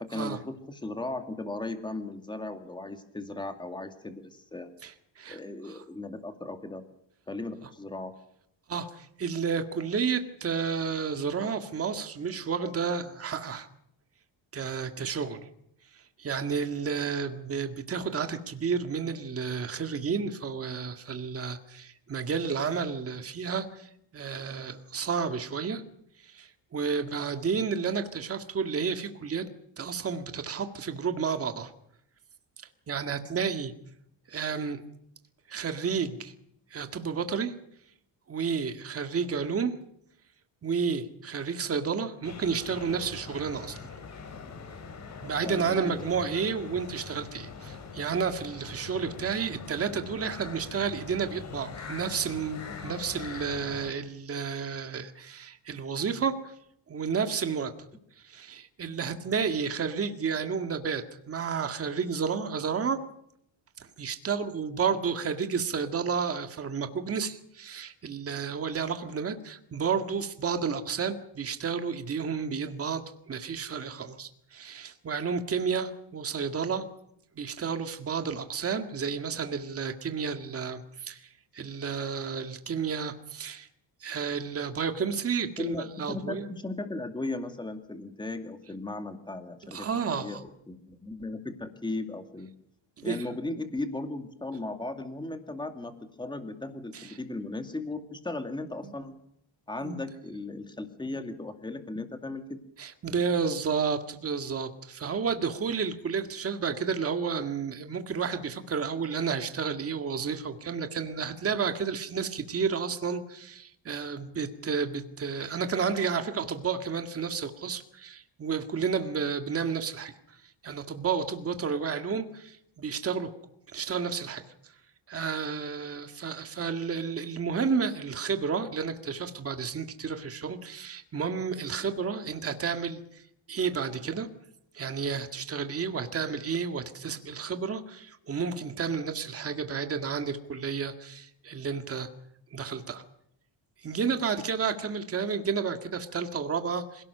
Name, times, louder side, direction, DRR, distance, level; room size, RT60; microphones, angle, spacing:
voice 1, 0.0-4.7 5.3-6.8 7.3-8.1 45.4-45.9 85.6-92.5 93.0-99.2 99.7-102.6, left 2 dB, 10° left, 7 dB, 2.3 m, -37 dB
voice 2, 4.8-5.8 8.7-13.7 14.5-15.5 15.9-25.8 26.2-29.4 29.8-31.7 32.9-33.7 34.3-34.8 35.5-36.3 36.7-37.5 38.3-39.7 40.6-43.8 45.2-56.5 56.9-57.7 58.2-63.0 63.8-76.8 77.4-81.3 81.5-83.7 84.0-86.5 89.7-90.4 93.0-93.2 96.9-97.2 98.8-98.9 99.8-100.0 102.8-120.1 120.6-123.3 123.7-124.4 125.1-133.2 133.5-134.3 134.7-142.1 142.5-143.0 143.8-147.0, right 6 dB, 30° right, 7 dB, 1.9 m, -31 dB
sound 1, 42.2-53.9, left 5 dB, 35° left, 3.4 m, -42 dB
26.5 x 18.0 x 6.7 m, 0.73 s
cardioid pair, 180°, 46 cm